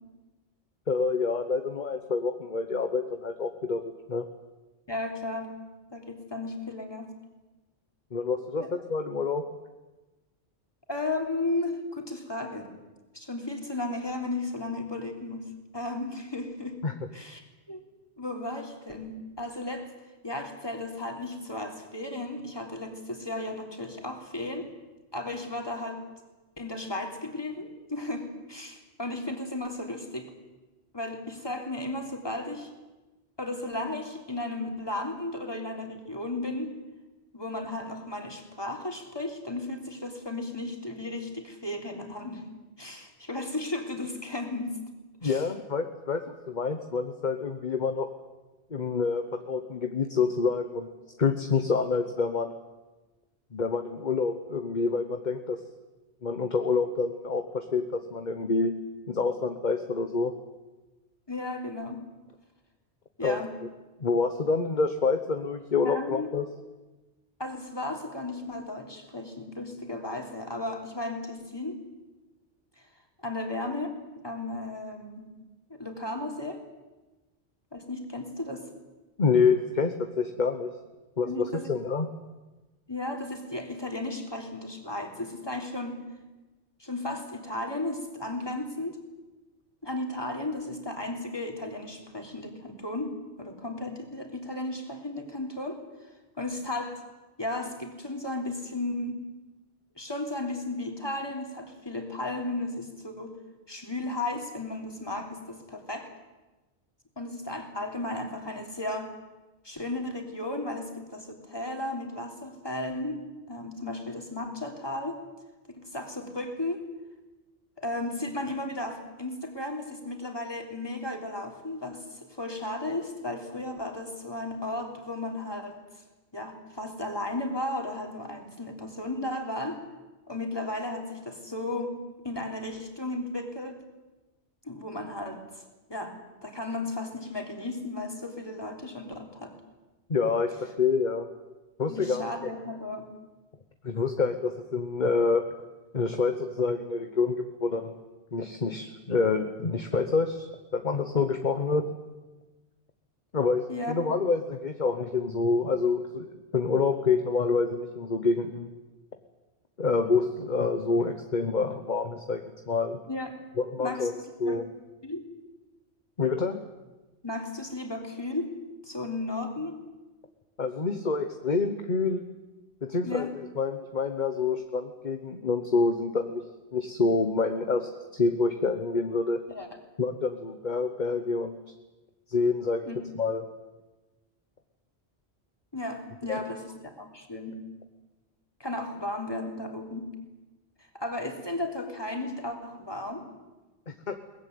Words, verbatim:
Äh, ja, leider nur ein, zwei Wochen, weil die Arbeit dann halt auch wieder ruft, ne? Ja, klar, da geht's dann nicht viel länger. Und wann warst du das letzte Mal im Urlaub? Ähm, gute Frage. Schon viel zu lange her, wenn ich so lange überlegen muss. Ähm, wo war ich denn? Also letzt, ja, ich zähle das halt nicht so als Ferien. Ich hatte letztes Jahr ja natürlich auch Ferien, aber ich war da halt in der Schweiz geblieben. Und ich finde das immer so lustig, weil ich sage mir immer, sobald ich oder solange ich in einem Land oder in einer Region bin, wo man halt noch meine Sprache spricht, dann fühlt sich das für mich nicht wie richtig Ferien an. Ich weiß nicht, ob du das kennst. Ja, ich weiß, ich weiß, was du meinst. Man ist halt irgendwie immer noch im äh, vertrauten Gebiet sozusagen und es fühlt sich nicht so an, als wäre man, wäre man im Urlaub irgendwie, weil man denkt, dass man unter Urlaub dann auch versteht, dass man irgendwie ins Ausland reist oder so. Ja, genau. Ja. Aber wo warst du dann in der Schweiz, wenn du hier Urlaub gemacht Ähm, hast? also es war sogar nicht mal Deutsch sprechen, lustigerweise, aber ich war im Tessin an der Wärme am ähm, Locarno-See. Weiß nicht, kennst du das? Nee, das kenne ich tatsächlich gar nicht. Was, was Nicht, das gibt's denn da? Ja, das ist die italienisch sprechende Schweiz. Es ist eigentlich schon, schon fast Italien, es ist angrenzend an Italien. Das ist der einzige italienisch sprechende Kanton oder komplett italienisch sprechende Kanton. Und es ist halt, ja, es gibt schon so ein bisschen, schon so ein bisschen wie Italien. Es hat viele Palmen, es ist so schwül heiß. Wenn man das mag, ist das perfekt. Und es ist ein- allgemein einfach eine sehr schöne Region, weil es gibt da so Täler mit Wasserfällen, ähm, zum Beispiel das Matcha-Tal. Da gibt es auch so Brücken. Ähm, sieht man immer wieder auf Instagram. Es ist mittlerweile mega überlaufen, was voll schade ist, weil früher war das so ein Ort, wo man halt ja, fast alleine war oder halt nur einzelne Personen da waren. Und mittlerweile hat sich das so in eine Richtung entwickelt, wo man halt, ja, da kann man es fast nicht mehr genießen, weil es so viele Leute schon dort hat. Ja, ich verstehe, ja. Ich wusste Ist gar nicht, dass, schade, aber ich wusste gar nicht, dass es in, äh, in der Schweiz sozusagen eine Region gibt, wo dann nicht, nicht, äh, nicht Schweizerisch, sagt man das so, gesprochen wird. Aber ich gehe ja, normalerweise gehe ich auch nicht in so, also so- für den Urlaub gehe ich normalerweise nicht in so Gegenden, äh, wo es äh, so extrem wa- warm ist, sag ich jetzt mal. ja. Ich mag es auch Magst du nicht es lieber so. kühl? Wie bitte? Magst du es lieber kühl, so im Norden? Also nicht so extrem kühl, Ja, beziehungsweise ich meine, ich meine mehr so Strandgegenden und so sind dann nicht, nicht so mein erstes Ziel, wo ich gerne hingehen würde. ja. Ich mag dann so Ber Berge und Seen, sage ich jetzt Mhm. mal. Ja, ja, das ist ja auch schön. Kann auch warm werden da oben. Aber ist in der Türkei nicht auch warm?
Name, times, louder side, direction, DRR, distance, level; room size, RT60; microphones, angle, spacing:
voice 1, 0.9-3.8 4.1-4.2 8.1-9.4 16.8-16.9 45.2-48.1 48.7-50.9 51.2-52.5 53.5-55.6 56.2-58.7 59.1-60.3 63.2-63.4 64.0-66.4 79.2-80.7 81.2-82.1 140.1-140.5 140.8-141.3 141.8-142.3 143.8-145.4 145.9-148.0 148.3-150.5 150.7-151.9 153.3-156.3 156.5-158.7 159.8-163.0 163.6-164.1 164.4-164.7 166.2-166.6 170.6-172.2 172.8-176.4 176.7-179.4 180.0-181.6 182.3-182.8 183.2-183.4 193.9-194.2, left 4 dB, 45° left, 7 dB, 1.3 m, -27 dB
voice 2, 4.9-5.6 5.9-7.1 8.6-8.7 10.9-12.7 13.1-16.8 17.1-17.4 17.7-17.8 18.2-19.9 20.2-24.7 25.1-26.0 26.6-30.3 30.9-32.7 33.4-36.7 37.3-42.5 42.8-44.8 45.2-45.5 61.3-62.0 63.2-63.5 65.9-66.3 67.4-71.8 73.2-74.0 74.2-75.3 75.7-76.6 77.7-78.7 81.2-81.7 82.9-86.0 86.8-89.0 89.8-93.1 93.4-95.8 96.4-97.0 97.4-99.2 100.0-103.4 103.7-106.1 107.2-109.1 109.6-113.2 113.5-115.2 115.7-116.8 117.8-122.0 122.4-125.8 126.3-129.8 130.3-133.8 134.7-135.4 135.9-139.6 141.9-143.1 153.7-154.0 163.1-163.3 163.8-164.1 164.4-164.6 165.0-165.3 167.2-168.5 168.8-169.8 173.0-173.3 179.5-179.7 182.9-183.0 185.7-187.6 188.6-190.1 190.9-193.3, left 2 dB, 20° left, 2 dB, 3.5 m, -34 dB
22.0 x 19.5 x 9.4 m, 1.1 s
omnidirectional pair, 1.1 m